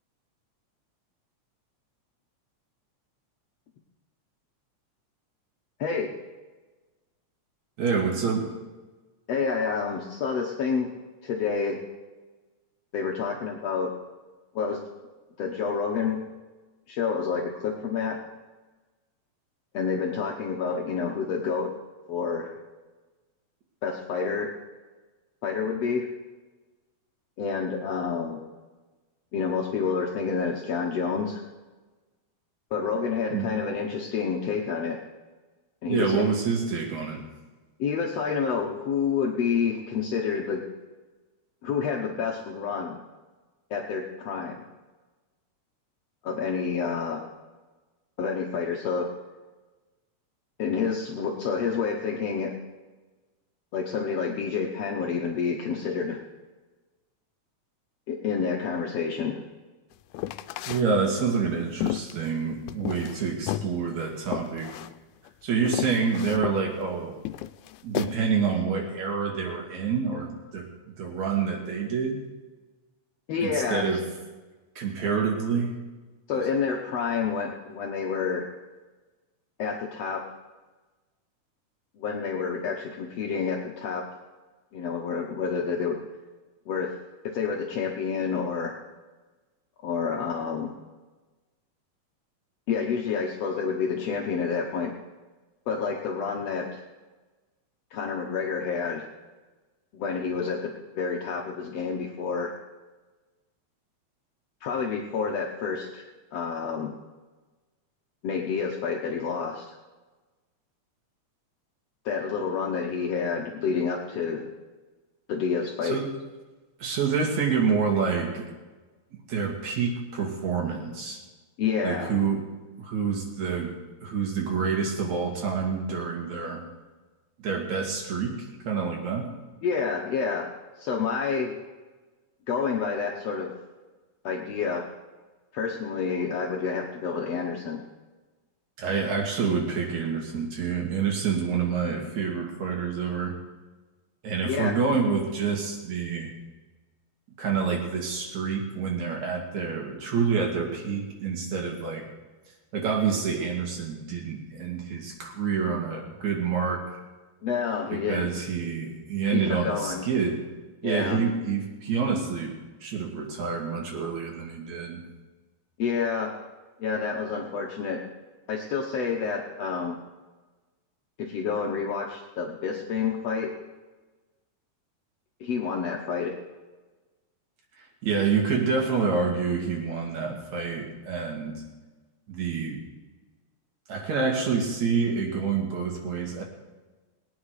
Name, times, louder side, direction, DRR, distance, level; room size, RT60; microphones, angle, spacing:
voice 1, 7.8-8.5 33.3-33.5 35.9-37.2 60.7-64.7 65.4-67.2 67.8-70.7 71.0-72.2 73.4-74.0 74.8-75.7 76.4-76.5 115.8-116.0 116.8-118.5 119.3-121.2 121.8-122.4 122.8-123.7 124.0-126.6 127.4-128.4 128.7-129.3 138.8-143.4 144.2-146.3 147.4-152.1 152.7-157.0 158.1-160.4 160.8-165.0 178.0-181.6 182.3-182.8 183.9-186.4, right 5 dB, 65° right, 0 dB, 3.6 m, -27 dB
voice 2, 9.3-10.9 11.2-11.8 12.9-13.9 14.5-14.8 15.4-16.2 16.9-18.2 19.7-21.7 22.1-22.5 23.8-24.5 25.4-26.1 27.4-28.4 29.3-31.4 32.7-35.0 35.8-36.3 37.8-40.6 41.6-43.0 43.7-44.6 46.2-47.2 48.2-49.1 50.6-52.5 53.7-56.2 58.1-59.4 73.3-73.9 76.3-78.5 79.6-80.2 82.0-84.0 84.7-86.0 86.7-86.9 87.3-88.7 89.8-90.7 92.7-94.9 95.7-96.8 97.9-99.1 99.9-102.5 104.6-106.0 106.3-106.9 108.2-109.8 112.1-114.5 115.3-116.0 121.6-122.1 129.6-130.5 130.8-131.5 132.5-133.5 134.2-134.8 135.5-137.8 144.4-144.7 157.4-158.3 159.3-160.0 160.8-161.2 165.8-166.3 166.8-168.0 168.5-170.0 171.2-173.5 175.4-176.3, left 6 dB, 65° left, 1 dB, 2.0 m, -28 dB
sound 1, 60.1-60.9 61.3-63.2 63.5-63.7 64.3-64.9 65.3-65.4 65.7-66.6 67.3-68.1, left 15 dB, 90° left, 2.0 m, -32 dB
21.5 x 9.3 x 4.9 m, 1.3 s
omnidirectional pair, 3.4 m